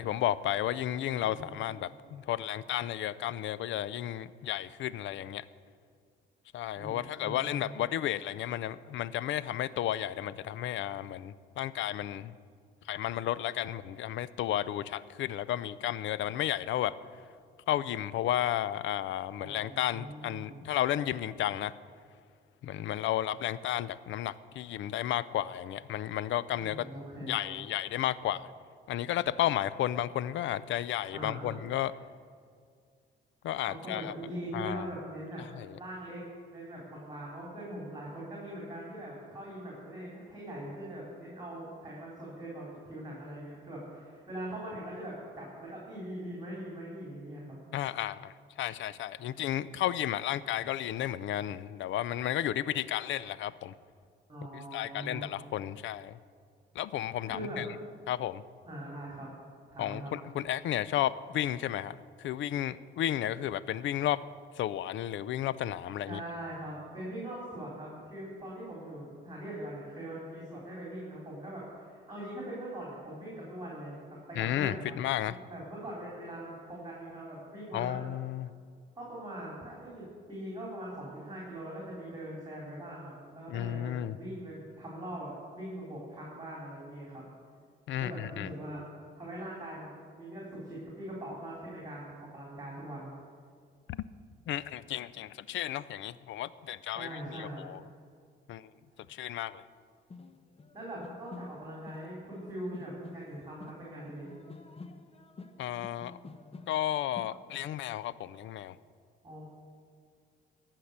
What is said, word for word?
ผมบอกไปว่ายิ่งยิ่งเราสามารถแบบทนแรงต้านได้เยอะกล้ามเนื้อก็จะยิ่งใหญ่ขึ้นอะไรอย่างเงี้ยใช่เพราะว่าถ้าเกิดว่าเล่นแบบบอดี้เวทอะไรเงี้ยมันจะมันจะไม่ได้ทำให้ตัวใหญ่แต่มันจะทำให้อ่าเหมือนร่างกายมันไขมันมันลดแล้วกันเหมือนทำให้ตัวดูชัดขึ้นแล้วก็มีกล้ามเนื้อแต่มันไม่ใหญ่เท่าแบบเข้ายิมเพราะว่าอ่าเหมือนแรงต้านอันถ้าเราเล่นยิมจริงจังนะเหมือนเหมือนเรารับแรงต้านจากน้ำหนักที่ยิมได้มากกว่าอย่างเงี้ยมันมันก็กล้ามเนื้อก็ใหญ่ใหญ่ได้มากกว่าอันนี้ก็แล้วแต่เป้าหมายคนบางคนก็อาจจะใหญ่บางคนก็ก็อาจจะอ่าใช่ร่างเล็กเป็นแบบบางๆเพราะเพื่อนผมหลายคนก็มีเหมือนกันที่แบบเข้ายิมแบบไม่ได้ให้ใหญ่ขึ้นแต่แบบเน้นเอาไขมันส่วนเกินออกจากผิวหนังอะไรเงี้ยคือแบบเวลาเข้ามาถึงก็จะแบบจับแล้วก็อีลีลีไหมลีไหมลีอย่างเงี้ยครับอ่าอ่าใช่ใช่ใช่จริงๆเข้ายิมอ่ะร่างกายก็ลีนได้เหมือนกันแต่ว่ามันมันก็อยู่ที่วิธีการเล่นแหละครับผมอ๋อยู่ที่สไตล์การเล่นแต่ละอคนใช่แล้วผมผมถามนิดนึงคือแบบครับผม อ่าได้ครับถามของเลยครับคุณคุณแอคเนี่ยชอบวิ่งใช่ไหมครับคือวิ่งวิ่งเนี่ยก็คือแบบเป็นวิ่งรอบสวนหรือวิ่งรอบสนามอะไรอย่างใช่นี้ครับเป็นวิ่งรอบสวนครับคือตอนที่ผมอยู่สถานที่ปัจจุบันเนี่ยคือมันมีสวนให้ไปวิ่งนะผมก็แบบเอาจริงถ้าเป็นเมื่อก่อนเนี่ยผมวิ่งเกับทุกวันเลยแบบแต่อืมก่อนไม่เล่นฟิตมากนะแบบเมื่อก่อนเป็นเวลาตรงกันนะครับแบบวิ่งอ๋อวันละก็ประมาณถ้าที่ปีก็ประมาณสองจุดห้ากิโลแล้วก็จะมีเดินแซมไปบ้างครับแล้วอืก็จะมีวิ่งมไปทำรอบแบบวิ่งบกทางบ้านอะไรอย่างเงี้ยครับอืก็แบบมอืมอืมรู้สึกว่าทำให้ร่างกายมันมีเลือดสูบฉีดกระปรี้กระเป๋ามากขึ้นในการออกกำลังกายทุกวันอืมอืมจริงจริงสดชื่นเนาะอย่างนี้ผมว่าตื่นเช้าใช่ไปวิ่งนี่ใช่ โอ้โหมันสดชื่นมากเลยแล้วแบบนอกจากออกกำลังกายคุณฟิลมีแบบอย่างอื่นทำครับเป็นงานอดิเรกเอ่อก็เลี้ยงแมวครับผมเลี้ยงแมวอ๋อ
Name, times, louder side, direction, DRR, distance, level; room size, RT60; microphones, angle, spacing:
voice 1, 0.0-5.5 6.5-12.3 12.8-17.0 17.7-21.7 22.6-26.9 27.2-28.5 28.9-31.9 33.4-34.1 34.5-34.9 35.4-35.8 47.7-53.7 54.5-56.2 56.7-57.7 58.1-58.4 59.8-64.2 64.6-66.2 74.4-75.4 77.7-78.5 83.5-84.2 87.9-88.5 93.9-94.0 94.5-97.8 98.5-98.7 99.1-99.6 105.6-106.2 106.7-108.8, left 12 dB, 70° left, 18 dB, 0.5 m, -33 dB
voice 2, 1.2-1.9 6.8-7.7 19.4-20.6 26.6-27.6 31.1-31.5 33.7-35.4 35.7-36.2 36.5-47.6 49.3-49.4 54.3-55.2 57.3-57.6 58.7-59.3 59.7-60.1 66.1-74.0 74.3-75.0 75.2-78.0 79.0-87.2 87.9-88.8 89.2-93.2 96.9-97.7 100.7-104.3 109.2-109.5, right 1 dB, 20° right, -4 dB, 3.6 m, -42 dB
sound 1, 99.7-99.8 100.1-102.1 102.4-107.4, left 3 dB, 30° left, 0.8 m, -50 dB
13.5 x 5.8 x 8.0 m, 2.1 s
cardioid pair, 90°, 20 cm